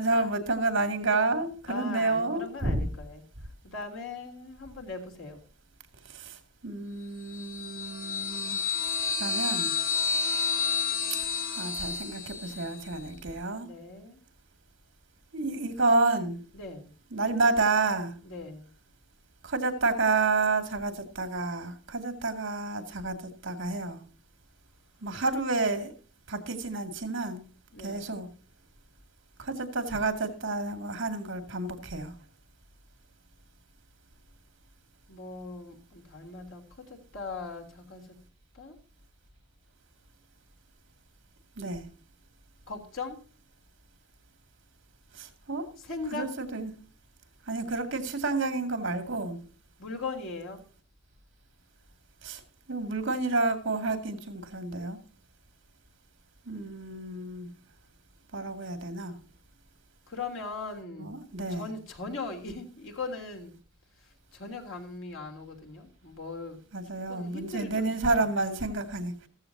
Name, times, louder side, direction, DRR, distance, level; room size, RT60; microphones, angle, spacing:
voice 1, 0.0-2.9 6.1-8.6 9.2-9.7 11.6-13.7 15.3-16.4 17.1-18.1 19.4-24.0 25.0-25.9 26.3-27.4 27.8-28.3 29.4-32.1 41.6-41.9 45.1-45.7 46.1-46.7 47.5-49.4 52.2-52.4 52.7-55.0 56.5-57.5 58.3-59.2 61.0-61.7 66.7-69.3, right 3 dB, 65° right, 7 dB, 2.3 m, -30 dB
voice 2, 1.7-3.2 3.6-5.4 13.1-13.2 13.6-14.2 16.5-16.9 18.2-18.7 27.7-28.2 35.1-38.0 38.5-38.7 42.7-43.2 45.8-46.3 49.8-50.6 60.1-63.5 64.3-66.6 67.1-67.9, left 3 dB, 65° left, 2 dB, 3.2 m, -39 dB
sound 1, 7.3-12.8, left 5 dB, 45° left, 2.3 m, -30 dB
14.5 x 14.5 x 2.8 m, 0.38 s
head